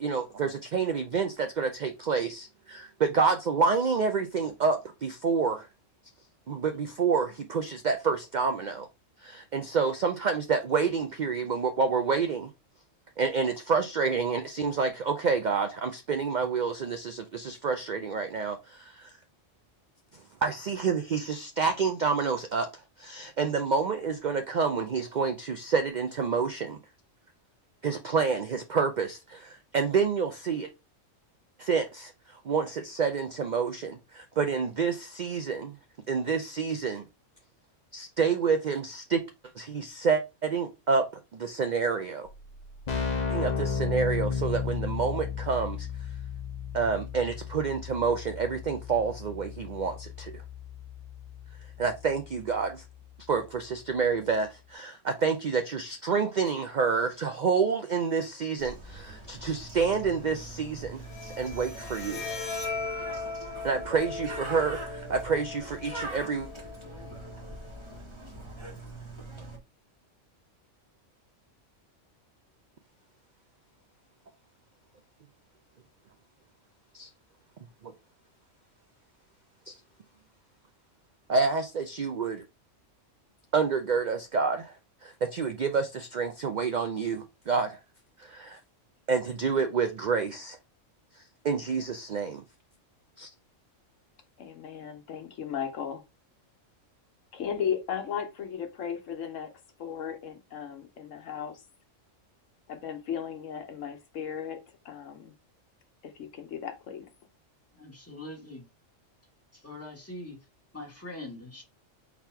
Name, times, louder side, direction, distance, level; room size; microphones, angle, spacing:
voice 1, 0.0-5.7 6.5-8.9 9.2-12.5 13.2-19.1 20.4-22.7 23.0-26.8 27.8-30.7 31.6-35.8 36.1-37.0 37.9-39.2 39.6-41.0 41.3-42.3 43.3-45.9 46.7-50.3 51.8-52.8 53.3-61.0 61.4-62.3 63.6-66.5 76.9-77.1 77.8-77.9 79.7-79.8 81.3-82.4 83.5-84.8 85.0-87.8 88.2-88.6 89.1-90.6 91.4-92.4 93.2-93.3, right 5 dB, 55° right, 0.5 m, -28 dB
Keyboard (musical), 42.3-42.4 42.6-53.2, left 6 dB, 40° left, 0.7 m, -34 dB
Bird, 58.6-69.6, right 2 dB, 25° right, 1.3 m, -42 dB
Bowed string instrument, 61.0-68.0, left 4 dB, 60° left, 1.4 m, -39 dB
voice 2, 94.4-96.0 97.3-99.5 99.8-101.6 102.7-105.3 106.0-107.1, left 8 dB, 80° left, 1.2 m, -36 dB
voice 3, 107.7-108.7 109.5-110.4 110.7-111.6, left 2 dB, 10° left, 1.5 m, -42 dB
4.1 x 2.8 x 4.4 m
omnidirectional pair, 1.3 m